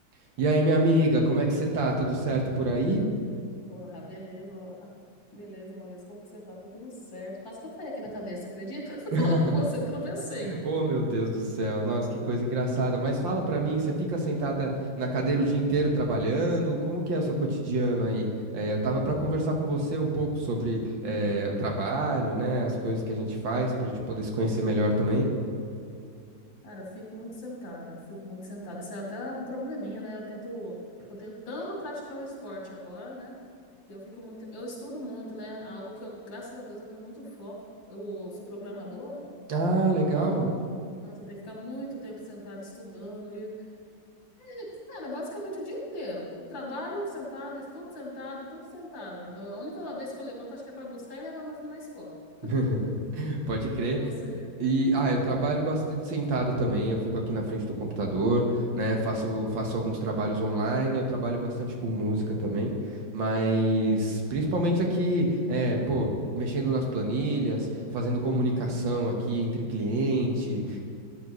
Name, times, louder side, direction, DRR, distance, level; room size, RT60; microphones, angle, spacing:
voice 1, 0.4-3.0 9.1-9.5 10.4-14.7 15.0-18.3 18.5-25.3 39.5-40.4 52.4-52.8 53.2-54.0 54.6-58.5 58.7-62.7 63.1-67.7 67.9-70.9, right 1 dB, 85° right, 0 dB, 2.2 m, -27 dB
voice 2, 3.7-4.9 5.3-10.5 26.6-30.7 31.1-33.3 33.9-37.6 37.9-39.3 39.9-40.5 41.0-43.7 44.4-52.2 52.4-52.5 53.8-54.5, left 1 dB, 90° left, -5 dB, 3.5 m, -38 dB
13.0 x 10.5 x 3.1 m, 2.4 s
omnidirectional pair, 2.0 m